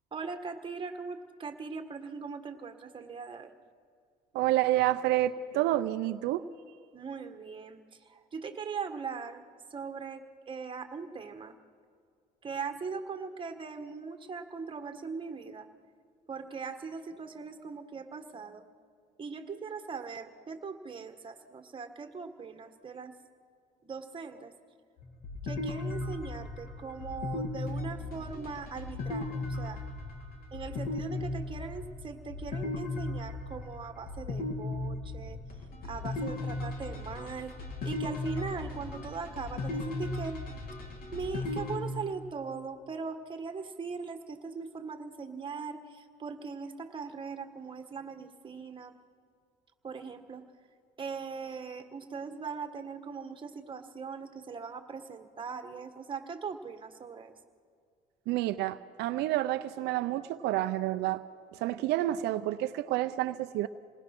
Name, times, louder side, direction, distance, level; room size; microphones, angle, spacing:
voice 1, 0.1-3.5 6.9-9.4 9.7-11.6 12.4-15.7 16.3-18.6 19.2-23.2 23.8-24.5 25.4-29.8 30.5-35.4 35.8-37.6 37.8-40.4 41.1-48.9 49.8-50.5 51.0-57.3, right 5 dB, 30° right, 1.7 m, -40 dB
voice 2, 4.3-6.4 58.3-61.2 61.5-63.7, right 14 dB, 85° right, 0.6 m, -29 dB
sound 1, 25.0-41.8, left 2 dB, 60° left, 3.0 m, -37 dB
27.5 x 19.5 x 6.1 m
cardioid pair, 110°, 17 cm